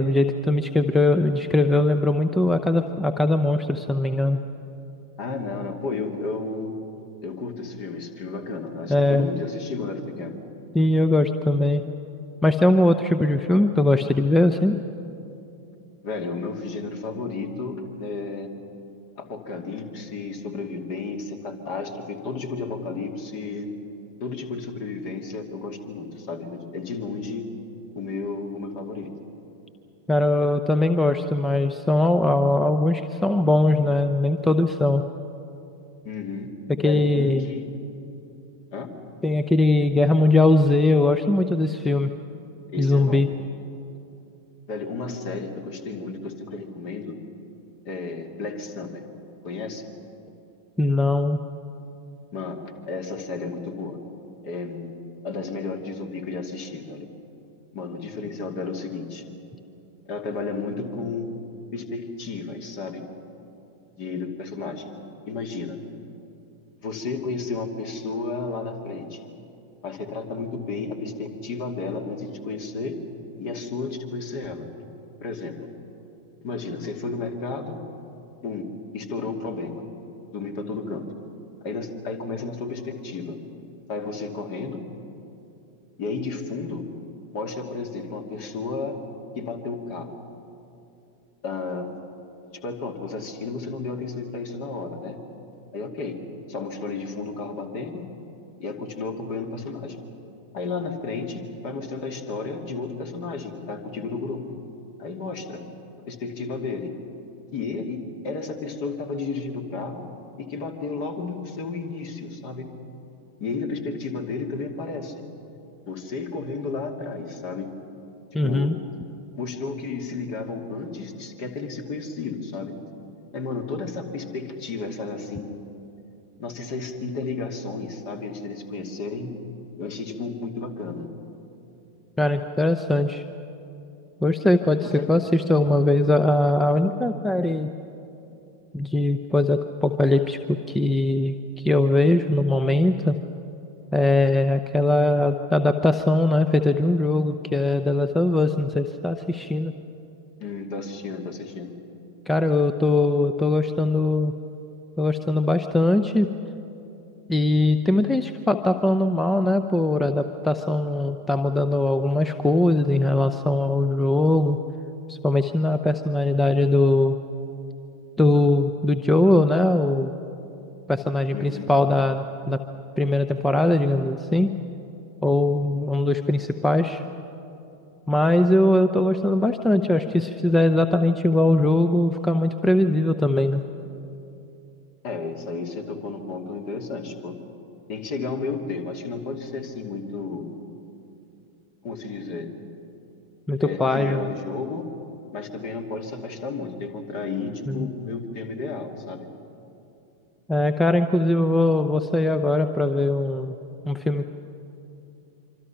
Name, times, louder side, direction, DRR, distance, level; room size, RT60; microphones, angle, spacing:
voice 1, 0.0-4.4 8.9-9.3 10.7-11.8 12.4-14.7 30.1-35.0 36.8-37.5 39.2-42.1 42.8-43.3 50.8-51.4 118.3-118.7 132.2-133.2 134.2-137.7 138.7-141.4 141.6-143.2 143.9-149.7 152.3-154.3 155.0-156.3 157.3-164.6 165.1-167.2 168.2-170.1 170.9-172.6 173.0-174.5 175.2-177.0 178.1-183.6 193.5-194.3 197.7-197.9 200.5-203.5 203.9-204.2, left 2 dB, 10° left, 9 dB, 0.8 m, -21 dB
voice 2, 5.2-6.7 7.2-10.4 16.0-18.5 19.2-23.7 24.2-27.5 27.9-29.1 36.0-36.5 36.8-37.7 38.7-38.9 42.7-43.2 44.7-47.2 47.8-49.0 49.4-49.8 52.3-54.0 54.4-54.9 55.2-57.1 57.7-59.2 60.1-61.3 61.7-63.0 64.0-64.9 65.3-65.8 66.8-69.2 69.8-72.9 73.4-74.7 75.2-75.7 76.4-77.8 78.4-78.7 78.9-79.8 80.3-81.0 81.6-83.4 83.9-84.8 86.0-86.9 87.3-89.0 89.3-90.2 91.4-91.9 92.6-95.2 95.7-96.2 96.5-98.1 98.6-100.0 100.5-104.6 105.0-105.6 106.1-106.9 107.5-110.0 110.4-112.7 113.4-115.2 115.9-117.7 118.4-118.7 119.4-122.8 123.3-125.6 126.4-129.3 129.8-131.1 134.8-135.1 150.4-151.8 171.3-171.7 185.0-187.4 187.9-190.5 191.8-192.5 193.6-194.9 195.3-199.3, left 4 dB, 45° left, 4 dB, 2.5 m, -32 dB
26.0 x 25.5 x 5.8 m, 2.8 s
figure-of-eight pair, 90°, 0 cm